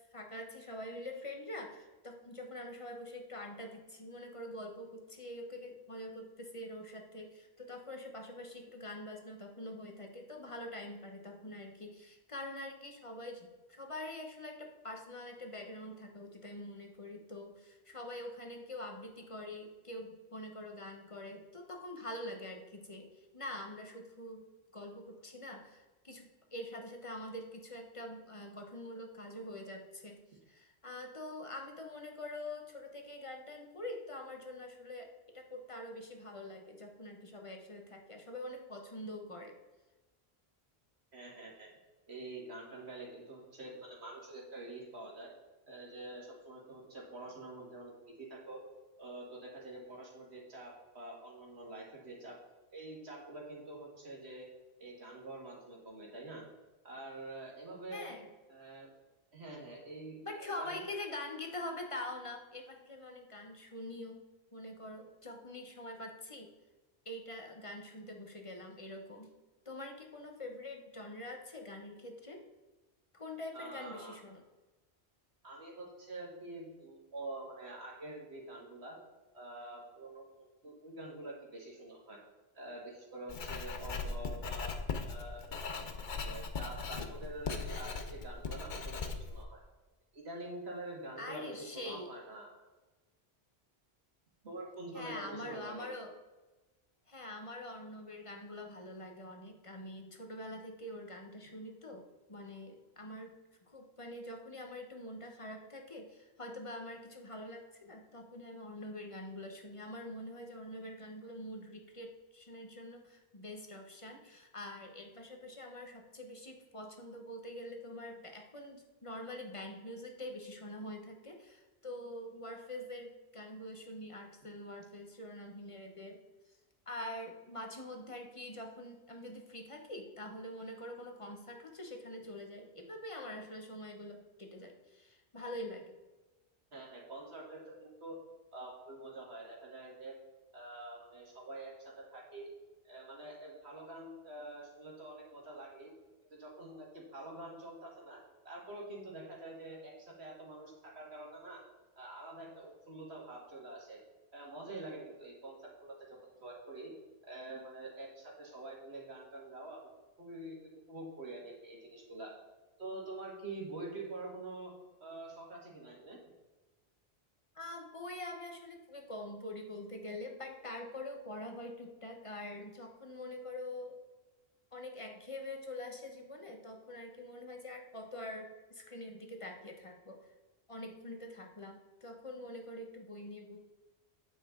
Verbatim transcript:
ফাঁকা আছি সবাই মিলে ফ্রেন্ডরা, তখন যখন আমরা সবাই বসে একটু আড্ডা দিচ্ছি, মনে করো গল্প করছি, ওকে মজা করতেছি ওর সাথে, তো তখন আসে পাশাপাশি একটু গান বাজনা তখনও হয়ে থাকে, তো ভালো টাইম কাটে তখন আর কি। কারণ আর কি সবাই সবারই আসলে একটা পার্সোনাল একটা ব্যাকগ্রাউন্ড থাকা উচিত আমি মনে করি। তো সবাই ওখানে কেউ আবৃত্তি করে, কেউ মনে করো গান করে, তো তখন ভালো লাগে আর কি, যে না আমরা শুধু গল্প করছি না, কিছু এর সাথে সাথে আমাদের কিছু একটা গঠনমূলক কাজও হয়ে যাচ্ছে। তো আমি তো মনে করো ছোট থেকেই গান টান করি, তো আমার জন্য আসলে এটা করতে আরো বেশি ভালো লাগে যখন আর কি সবাই একসাথে থাকে, আর সবাই অনেক পছন্দও করে। হ্যাঁ, হ্যাঁ, হ্যাঁ। এই গান টান গাইলে কিন্তু হচ্ছে মানে মানসিক একটা রিলিফ পাওয়া যায়। আহ, যে সবসময় তো হচ্ছে পড়াশোনার মধ্যে অনেক বিজি থাকো, আহ, তো দেখা যায় যে পড়াশোনার যে চাপ বা অন্যান্য লাইফের যে চাপ, এই চাপগুলা কিন্তু হচ্ছে যে এই গান গাওয়ার মাধ্যমে কমে, তাই না? আর আহ, এভাবে হ্যাঁ, আহ, হ্যাঁ, হ্যাঁ, এই বাট গান। সবাইকে যে গান গেতে হবে তাও না, এর পাশাপাশি আমি অনেক গান শুনিও, মনে করো যখনই সময় পাচ্ছি এইটা গান শুনতে বসে গেলাম এরকম। তোমার কি কোনো ফেভারিট জনরা আছে গানের ক্ষেত্রে? কোন টাইপের গান বেশি শোনো? আমি হচ্ছে আর কি উম, ও মানে আগের যে গানগুলা, আহ পুরোনো ওই গানগুলো আর কি বেশি শোনা হয়। আহ, বিশেষ করে হচ্ছে অর্ণব বা আহ, মানে তা- তারপরের আগের যে গানগুলো না ওগুলো বেশি শোনা হয়। ইদানিং কালের গানগুলো আরে বেশি শোনা সেই, হয় না। তোমার কোন ধরনের হ্যাঁ গান বেশি আমারও ভালো লাগে? আমারও হ্যাঁ আমারও অর্ণবের গানগুলো ভালো লাগে অনেক, আমি ছোটবেলা থেকে ওর গানটা শুনি তো, মানে আমার খুব মানে যখনই আমার একটু মনটা খারাপ থাকে, হয়তো বা আমার কিছু ভালো লাগছে না, তখনই আমি অর্ণবের গানগুলো শুনি। আমার মনে হয় যে অর্ণবের গানগুলো মুড রিক্রিয়েশনের জন্য বেস্ট অপশান। আর এর পাশাপাশি আমার সবচেয়ে বেশি পছন্দ বলতে গেলে তোমার এখন নর্মালি ব্যান্ড মিউজিকটাই বেশি শোনা হয়ে থাকে। তো ওয়ারফেজের গানগুলো শুনি, আর্টসেল ওয়ারফেজ শিরোনামহীনের এদের। আর মাঝে মধ্যে আর কি যখন আমি যদি ফ্রি থাকি তাহলে মনে করো কোনো কনসার্ট হচ্ছে সেখানে চলে যাই, এভাবেই আমার আসলে সময়গুলো কেটে যায়, ভালোই লাগে। হ্যাঁ, হ্যাঁ, কনসার্টে কিন্তু আহ, খুবই মজা হয়। দেখা যায় যে আহ, মানে সবাই একসাথে থাকি, আহ, মানে ভালো গান আহ, শুনলে তো অনেক মজা লাগে, কিন্তু যখন আর কি ভালো গান চলতেছে না, তারপরেও কিন্তু দেখা যায় যে একসাথে এত মানুষ থাকার কারণে না আহ, আলাদা একটা উৎফুল্লতা ভাব চলে আসে। আহ, মজাই লাগে কিন্তু এই কনসার্ট গুলোতে যখন জয়েন করি, আহ, মানে একসাথে সবাই মিলে গান টান গাওয়া আমি খুবই উপভোগ করি আর কি এই জিনিসগুলা। তো তোমার কি বইটি পড়ার কোনো আহ, শখ আছে কিনা এমনি? আহ বই আমি আসলে খুবই কম পড়ি বলতে গেলে, বাট তারপরেও পড়া হয় টুকটাক। আর যখন মনে করো অনেক একঘেয়েমে চলে আসে জীবনে, তখন আর কি মনে হয় যে আর কত আর স্ক্রিনের দিকে তাকিয়ে থাকবো, অনেকক্ষণ তো থাকলাম, তখন মনে করি একটু বই নিয়ে বই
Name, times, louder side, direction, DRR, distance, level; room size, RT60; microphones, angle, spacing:
voice 1, 0.1-30.2 30.5-39.5 57.9-58.3 60.2-64.2 64.5-66.5 67.0-69.3 69.6-72.4 73.1-74.4 91.2-92.1 94.9-96.1 97.1-102.0 102.3-103.4 103.7-126.2 126.9-135.9 167.5-174.0 174.7-180.3 180.7-183.6, left 1 dB, 30° left, 3 dB, 1.2 m, -45 dB
voice 2, 41.1-41.7 42.1-45.3 45.7-48.6 49.0-52.4 52.7-54.5 54.8-56.4 56.8-58.1 58.5-58.9 59.3-60.8 73.5-74.2 75.4-79.0 79.3-80.2 80.6-82.2 82.5-84.8 85.1-85.4 85.8-89.6 90.1-92.5 94.4-95.9 136.7-138.2 138.5-140.2 140.5-142.5 142.8-145.9 146.2-151.7 152.0-154.0 154.3-156.9 157.3-162.3 162.8-164.7 165.0-166.2, right 2 dB, 80° right, -2 dB, 2.3 m, -46 dB
Writing, 83.3-89.4, left 4 dB, 50° left, 0.9 m, -39 dB
9.0 x 7.4 x 3.9 m, 1.2 s
omnidirectional pair, 1.1 m